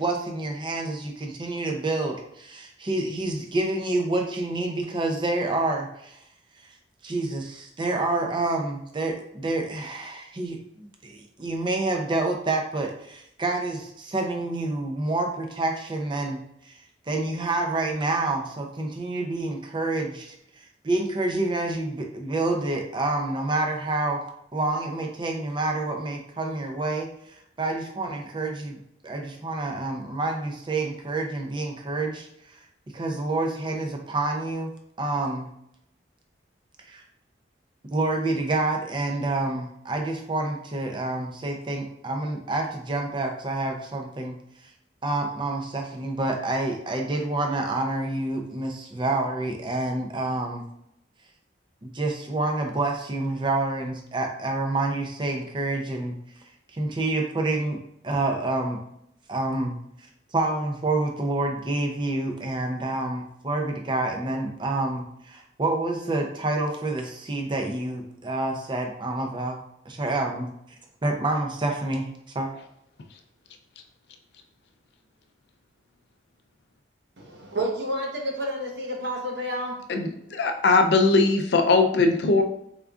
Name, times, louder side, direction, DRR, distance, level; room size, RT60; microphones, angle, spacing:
voice 1, 0.0-6.2 6.6-6.7 7.0-16.8 17.1-24.2 24.5-27.1 27.6-28.8 29.0-32.6 32.9-34.7 35.0-35.5 36.9-37.0 37.9-44.4 45.0-50.6 51.8-56.2 56.7-57.8 58.0-58.8 59.3-59.8 60.3-69.6 69.9-70.5 71.0-72.1 72.3-72.5, right 2 dB, 25° right, 2 dB, 0.4 m, -28 dB
voice 2, 77.2-79.8, right 1 dB, 65° right, -1 dB, 0.9 m, -30 dB
voice 3, 79.9-82.4, left 3 dB, 65° left, 5 dB, 0.4 m, -20 dB
3.6 x 2.3 x 3.4 m, 0.74 s
head